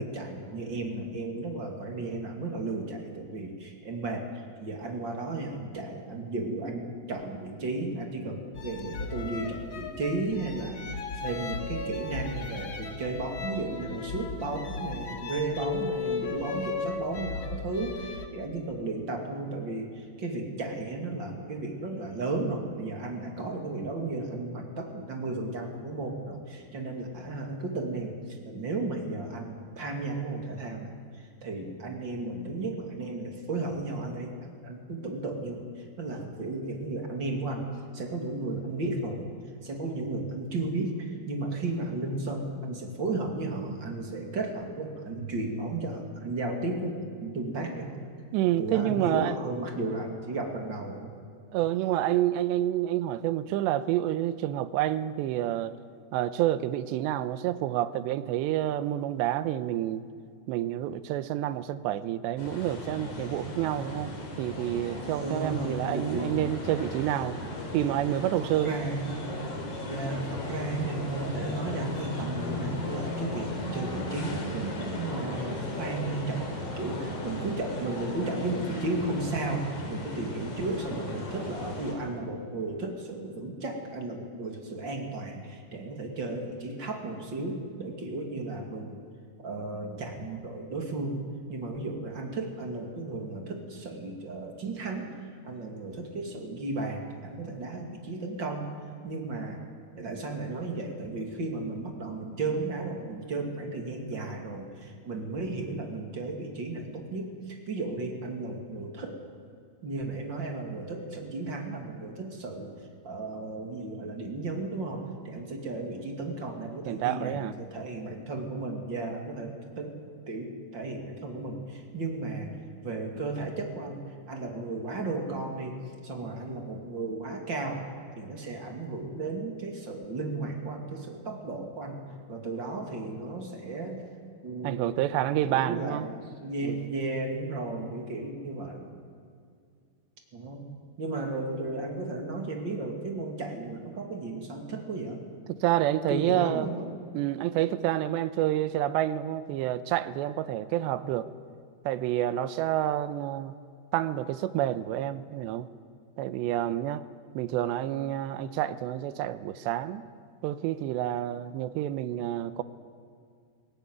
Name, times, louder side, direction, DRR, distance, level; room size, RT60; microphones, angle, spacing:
voice 1, 0.0-37.7 37.9-39.3 39.6-47.9 48.6-51.1 65.2-66.4 68.4-69.2 69.9-89.0 89.4-91.2 91.5-95.2 95.4-98.7 99.0-99.6 99.9-109.2 109.8-112.7 113.0-119.9 120.3-122.5 122.8-125.8 126.0-127.8 128.2-132.0 132.3-134.0 134.4-135.0 135.5-138.9 140.3-140.7 141.0-145.2 146.0-146.9, right 2 dB, 35° right, 2 dB, 2.4 m, -34 dB
sound 1, 8.5-18.3, left 4 dB, 90° left, 1.1 m, -36 dB
voice 2, 48.3-49.3 51.5-55.8 56.1-60.0 60.5-67.4 67.7-68.7 116.9-117.5 134.6-136.1 136.6-136.8 145.6-146.7 147.1-151.3 151.9-153.5 153.9-155.7 156.2-157.0 157.4-160.0 160.4-162.6, right 13 dB, 90° right, 14 dB, 3.0 m, -28 dB
Urban sidewalk with siren, 62.4-81.9, left 1 dB, 45° left, 4.6 m, -36 dB
21.0 x 18.0 x 9.5 m, 2.3 s
omnidirectional pair, 4.9 m